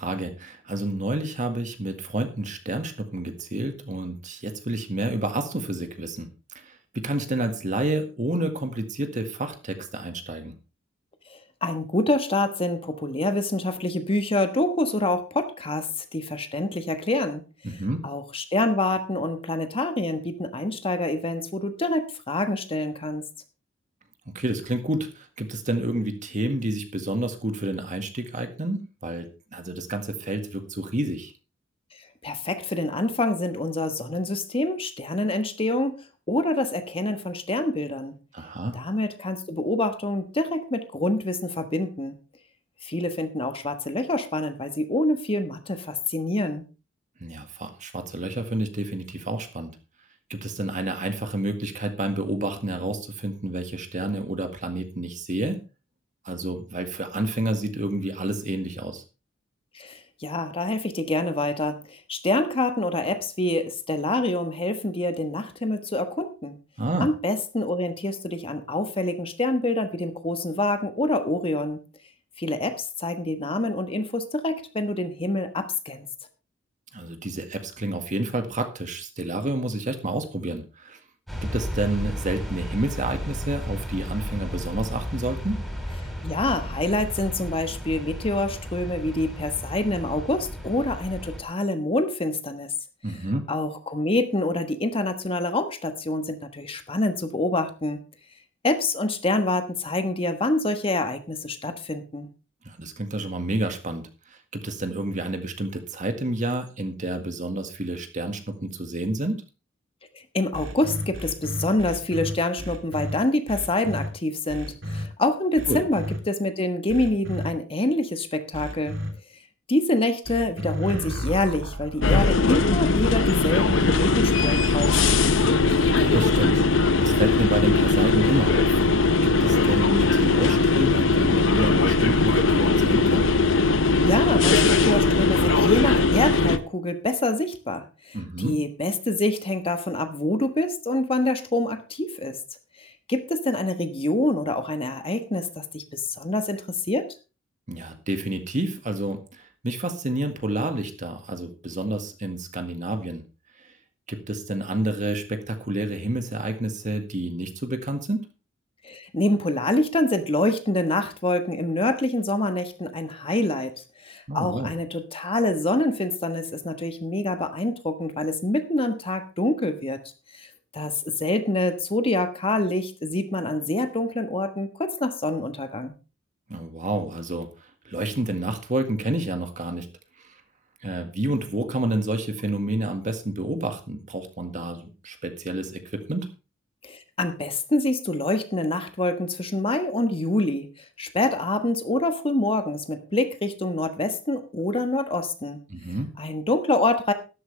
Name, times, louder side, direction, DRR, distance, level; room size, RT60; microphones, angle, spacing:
voice 1, 0.0-6.3 6.6-10.5 17.6-18.0 24.3-31.3 38.3-38.8 47.2-49.7 50.3-55.6 56.2-59.0 66.8-67.1 76.9-81.0 81.4-85.6 93.0-93.4 102.6-104.1 104.5-109.4 115.7-115.8 125.7-128.8 129.2-133.3 138.1-138.6 147.7-153.2 153.6-153.7 154.1-158.3 164.3-164.7 176.5-177.5 177.9-179.9 180.2-180.3 180.8-186.3 195.7-196.1, right 1 dB, 40° right, 7 dB, 1.8 m, -29 dB
voice 2, 11.3-17.4 18.0-23.2 32.2-36.0 36.3-38.2 38.7-42.2 42.8-46.7 59.7-66.6 67.0-71.8 72.4-76.1 86.2-92.7 93.5-98.0 98.6-102.3 110.3-119.0 119.7-124.9 134.0-142.4 142.8-147.1 158.8-163.7 164.0-170.0 170.3-175.9 186.8-190.7 191.0-195.6 196.2-197.1, left 2 dB, 30° left, 8 dB, 1.3 m, -26 dB
sound 1, 81.3-91.4, equal, ahead, 4.2 m, -34 dB
sound 2, 110.5-113.1 113.5-114.1 114.5-115.0 115.6-116.2 116.9-117.5 118.5-119.1 120.2-122.2, equal, 80° right, 3.2 m, -32 dB
sound 3, 122.0-136.6, left 3 dB, 75° left, 0.9 m, -20 dB
12.5 x 12.5 x 3.4 m, 0.31 s
head